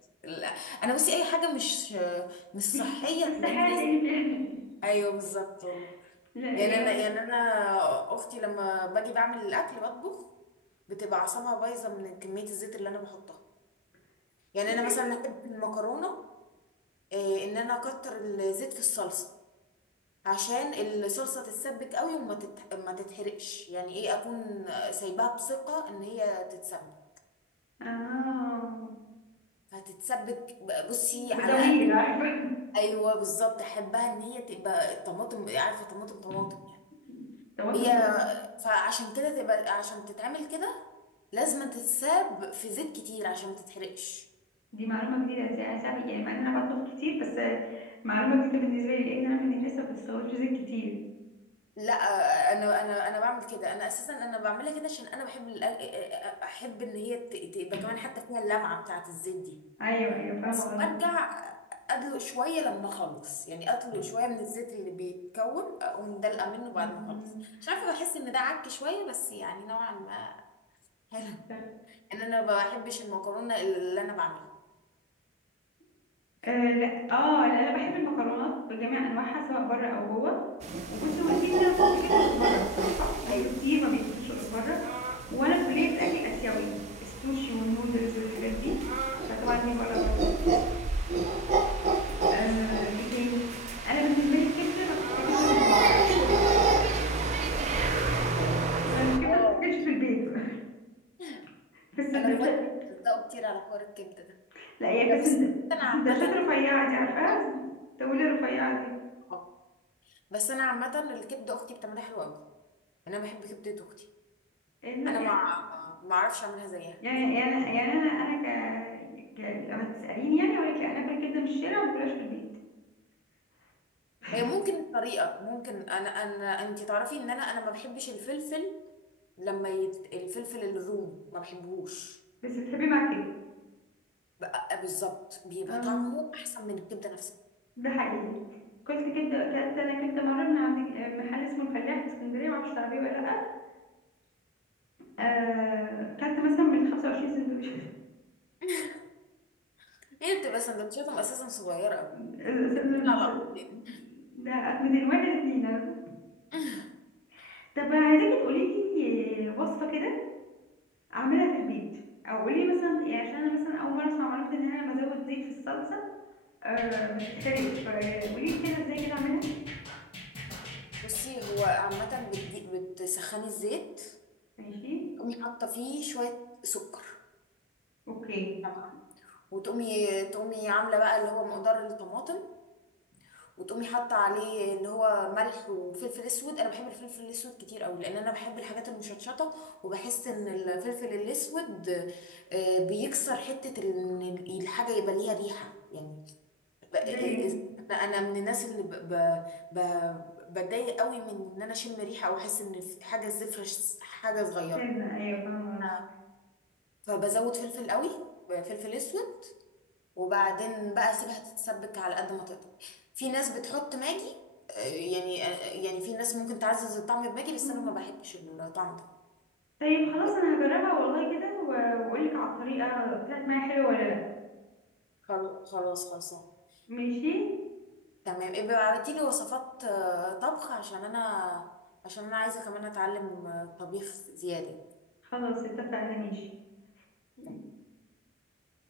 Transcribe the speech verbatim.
لا، انا بصي اي حاجه مش مش مش صحيه تلاقيني لازم. استحالة. ايوه بالظبط والله. لا يعني انا يعني انا اختي لما باجي بعمل الاكل بطبخ بتبقى اعصابها بايظه من كميه الزيت اللي انا بحطها. يعني انا مثلا احب المكرونه إيه ان انا اكتر الزيت في الصلصه عشان الصلصه تتسبك قوي وما تت... ما تتحرقش، يعني ايه اكون سايباها بثقه ان هي تتسبك. اه، فتتسبك بصي على بضمير، قد. عارفة. ايوه بالظبط، احبها ان هي تبقى الطماطم، عارفه طماطم طماطم يعني. هي طماطم طماطم. فعشان كده تبقى، عشان تتعمل كده لازم تتساب في زيت كتير عشان ما تتحرقش. دي معلومة جديدة، ازاي اسامي يعني، مع ان انا بطبخ كتير بس معلومة جديدة بالنسبة لي، لان انا من الناس اللي ما بتستخدمش زيت كتير. لا، انا انا انا بعمل كده، انا اساسا انا بعملها كده عشان انا بحب الأ- احب ان هي ت- تبقى كمان حتى فيها اللمعه بتاعت الزيت دي. ايوه ايوه، فاهمة بس قصدك. برجع ادلق شويه لما اخلص، يعني ادلق شويه من الزيت اللي بيتكون اقوم دلقه منه بعد ما اخلص. مم. مش عارفه، بحس ان ده عك شويه بس يعني نوعا ما حلو. ان انا ما بحبش المكرونه اللي انا بعملها. آه لا، اه لا، انا بحب المكرونات بجميع انواعها سواء بره او جوه. وبصي، هو في منها صح جدا بره، يعني ايوه. كتير ما بيطلبش غير بره. وانا في ليا في الاكل الاسيوي، السوشي والنودلز والحاجات دي، فطبعا دي بره برضه. آه ايه تاني؟ انا بالنسبه لي الكبده ما بتتاكلش غير من بره، الكبده ما اه بتتاكلش في البيت. في انا اخواتي السندوتشات. بيتصدقوا كتير على حوار الكبده ده. لا، هي في لا بصي، السند- انا في السندوتشات عامه رفيعه دي، عارفاها؟ تقولي رفيعه دي. اه بس انا عامه الكبده اختي بتعملها حلوه قوي. انا بحب كبده اختي. آه، لا انا ما يعني، ما اعرفش اعملها زيها. يعني يعني يعني انا انا ك... ك... لو هتساليني يعني اقول لك لا، انا اكل كبده من الشارع وما باكلهاش في البيت. هي ممكن الطريقه، ممكن انا انا انت تعرفي ان انا انا ما بحبش الفلفل. لما يت... الفلفل الروم ما بحبهوش. بس تحبي مع كده. بقى بالظبط بيبقى اه، طعمه احسن من الكبده نفسها. ده حقيقي. كنت كبده، كلت انا كبده مره من عند محل اسمه الفلاح في اسكندريه، ما اعرفش تعرفيه ولا لا. آه كلت مثلا من خمسة وعشرين سندوتش. هي بتبقى سندوتشاتهم اساسا صغيره قوي. بتبقى على سندوتش قطتين. ده من الواحد اتنين أنا. طب انا عايزاكي تقولي لي وصفه كده اعملها في البيت، او قولي لي مثلا يعني، عشان انا مثلا اول مره اسمع معلومه ان انا لما ازود زيت في الصلصه آه ما تتحرقش، فقولي لي كده ازاي كده اعملها. بصي هو عامه بتدي... بتسخني الزيت، ماشي. تقومي حاطه فيه شويه سكر. اوكي. تمام. وتقومي تقومي عامله بقى اللي هو مقدار الطماطم، وتقومي حاطه عليه اللي هو ملح وفلفل اسود. انا بحب الفلفل الاسود كتير قوي لان انا بحب الحاجات المشطشطه، وبحس ان الفلفل الاسود آه، بيكسر حته ان الحاجه يبقى ليها ريحه يعني. ب- ده ايه؟ انا أنا من الناس اللي ب... ب... ب... بتضايق قوي من ان انا اشم ريحه او احس ان في حاجه زفره، حاجه صغيره. سنة، ايوه فاهمة قصدك. فبزود فلفل قوي، فلفل اسود. وبعدين بقى سيبها تتسبك على قد ما تقدر. في ناس بتحط ماجي، آه، يعني آه، يعني في ناس ممكن تعزز الطعم بماجي، بس انا ما مم. بحبش الطعم ده. طيب خلاص، انا هجربها والله كده و- واقول لك على الطريقة طلعت معايا حلوة ولا لا. خل- خلاص خلاص. ماشي. تمام، ابقى ابعتي لي وصفات آه، طبخ عشان انا عشان انا عايزه كمان اتعلم آه، طبيخ زياده. خلاص اتفقنا، ماشي.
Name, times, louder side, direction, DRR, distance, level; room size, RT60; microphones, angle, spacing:
voice 1, 0.2-3.8 4.8-5.9 6.5-10.2 10.9-13.4 14.5-16.2 17.1-19.2 20.2-26.9 29.7-31.9 32.7-36.6 37.7-40.8 41.3-44.2 51.8-59.6 60.8-61.6 61.9-67.2 67.6-70.4 71.1-71.4 72.1-74.4 83.3-83.5 92.7-92.8 98.1-98.6 99.2-99.7 101.2-101.5 102.1-102.5 102.9-104.3 105.1-105.3 105.7-106.3 107.2-107.4 109.3-109.5 110.3-112.4 113.1-113.9 115.1-117.3 124.3-128.7 129.4-132.2 134.4-135.2 135.4-137.3 148.6-149.0 150.2-152.1 153.0-154.0 156.5-156.9 157.4-157.6 171.0-174.1 175.2-177.2 178.6-178.9 179.2-182.5 183.3-196.2 196.9-197.5 197.9-204.9 205.8-206.1 207.1-208.2 208.5-209.3 210.2-214.3 214.7-219.0 225.3-226.4 228.3-231.7 232.0-234.1 234.4-234.8 237.5-237.6, left 3 dB, 45° left, 9 dB, 0.5 m, -32 dB
voice 2, 3.4-4.4 6.3-6.9 14.8-14.9 27.8-28.9 31.1-32.5 36.3-36.4 37.1-37.3 37.6-38.1 44.7-50.9 57.7-57.8 59.8-60.9 66.8-67.4 71.5-71.6 76.4-80.4 80.9-83.4 83.6-84.8 85.3-86.7 87.0-88.8 89.3-90.3 92.3-93.5 93.8-96.1 97.9-98.5 98.8-100.6 101.9-102.6 104.5-105.4 105.9-107.6 108.0-108.9 114.8-115.3 117.0-122.4 124.2-124.4 132.4-133.2 135.7-136.0 137.8-138.4 138.9-143.4 145.2-147.9 152.1-153.2 154.3-155.9 157.3-160.1 161.1-161.8 162.2-166.0 166.6-169.4 174.6-175.0 178.1-178.5 197.0-197.5 204.8-205.9 217.6-217.8 219.8-224.2 226.9-227.4 235.3-236.4 237.4-237.5, left 1 dB, 65° left, -1 dB, 1.6 m, -29 dB
sound 1, 80.6-99.2, right 3 dB, 40° right, 0.4 m, -28 dB
sound 2, 166.8-172.5, left 1 dB, 30° left, 1.2 m, -41 dB
8.8 x 4.4 x 2.8 m, 1.1 s
head